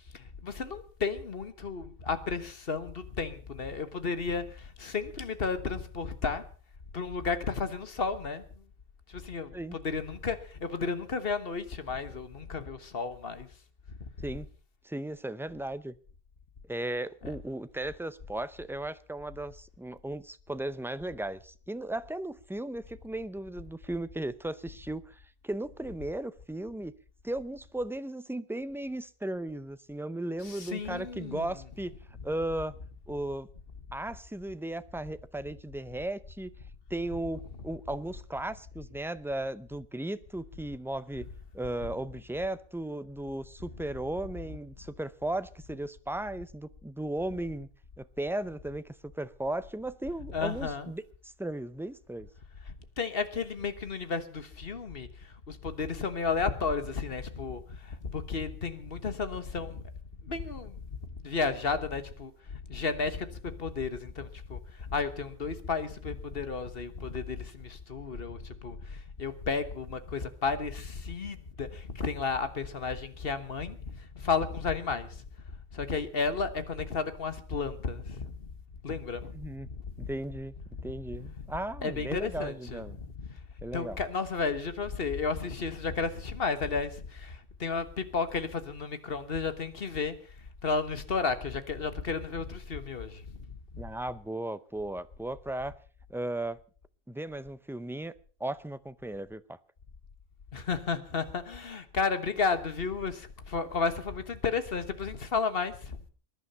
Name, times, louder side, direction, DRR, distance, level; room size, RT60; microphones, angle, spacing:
voice 1, 0.1-6.4 6.9-8.4 9.1-13.5 13.9-14.0 17.2-17.3 30.4-31.8 32.2-32.3 37.1-37.4 41.8-42.0 50.3-50.9 52.7-59.8 60.2-60.8 61.2-75.2 75.7-78.3 78.8-79.4 79.7-80.1 80.7-80.8 81.1-81.5 81.8-83.4 83.7-90.2 90.6-93.6 100.5-106.0, left 4 dB, 60° left, 12 dB, 1.6 m, -33 dB
voice 2, 14.8-15.9 16.7-26.9 27.2-31.9 32.2-32.7 33.1-33.5 33.9-36.5 36.9-41.3 41.5-47.7 48.0-52.3 79.3-79.7 80.0-80.5 80.8-83.0 83.6-84.0 93.8-95.8 96.1-96.6 97.1-98.1 98.4-99.6, right 1 dB, 5° right, 14 dB, 0.4 m, -36 dB
20.5 x 11.0 x 5.5 m, 0.40 s
omnidirectional pair, 1.1 m